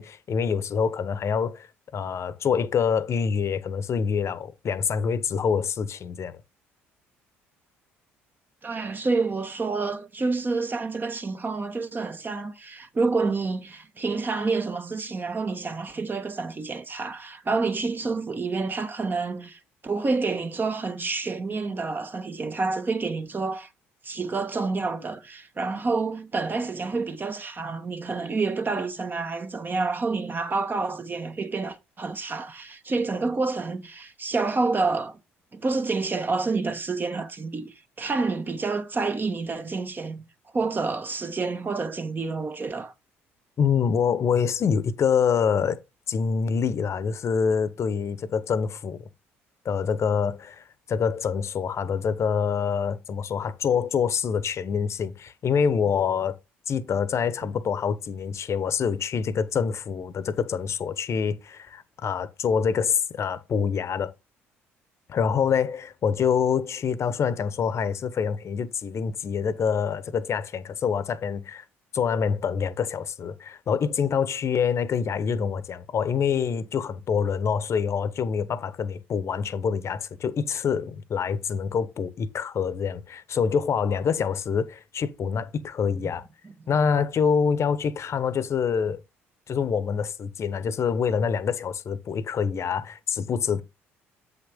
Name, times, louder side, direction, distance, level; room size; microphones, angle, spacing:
voice 1, 0.0-1.7 1.9-6.4 43.6-45.8 46.1-49.0 49.6-56.4 56.7-64.1 65.1-71.6 71.9-86.2 86.7-89.0 89.5-93.6, left 6 dB, 45° left, 1.0 m, -26 dB
voice 2, 8.6-23.7 24.0-35.2 35.5-40.2 40.5-42.9, right 3 dB, 30° right, 1.4 m, -28 dB
7.9 x 6.1 x 3.5 m
hypercardioid pair, 55°, 6 cm